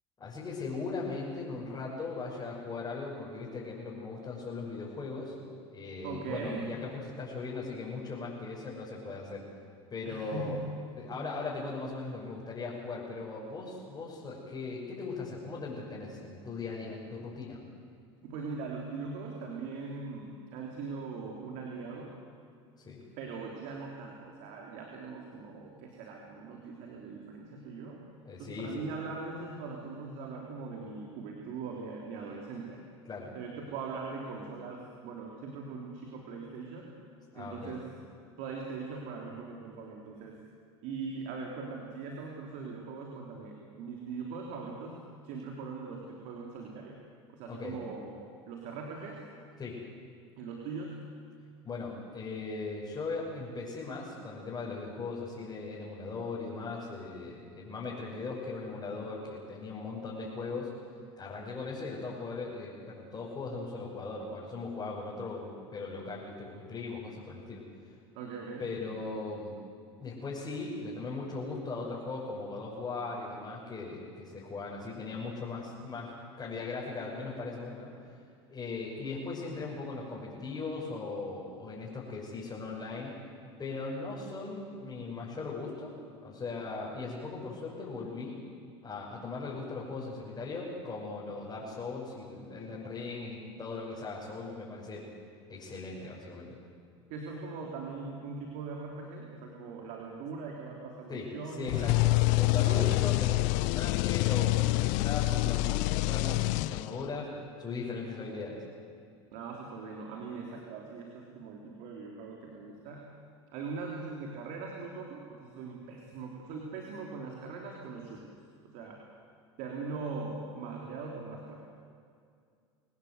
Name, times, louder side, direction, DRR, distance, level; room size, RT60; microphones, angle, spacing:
voice 1, 0.2-5.3 5.7-9.4 9.9-10.6 11.0-17.6 22.8-23.0 28.2-28.8 33.1-33.3 37.3-37.7 47.5-47.8 49.6-49.8 51.6-60.7 61.2-67.6 68.6-69.5 70.0-77.9 78.5-83.2 83.6-85.9 86.2-88.4 88.8-95.1 95.5-96.6 101.1-101.3 101.6-107.3 107.6-108.6, left 3 dB, 25° left, -6 dB, 6.5 m, -39 dB
voice 2, 6.0-6.8 10.0-10.7 18.2-22.1 23.2-28.0 28.4-32.8 33.3-37.0 37.3-37.9 38.4-40.4 40.8-47.0 47.4-48.1 48.5-49.2 50.4-51.0 68.1-68.7 97.1-102.2 102.6-103.1 109.3-113.1 113.5-118.2 118.7-119.0 119.6-121.6, right 4 dB, 65° right, 0 dB, 3.4 m, -41 dB
Large Alien Machine Call, 101.7-107.2, left 22 dB, 65° left, 0.5 m, -27 dB
24.0 x 18.0 x 8.1 m, 2.2 s
hypercardioid pair, 85°, 14 cm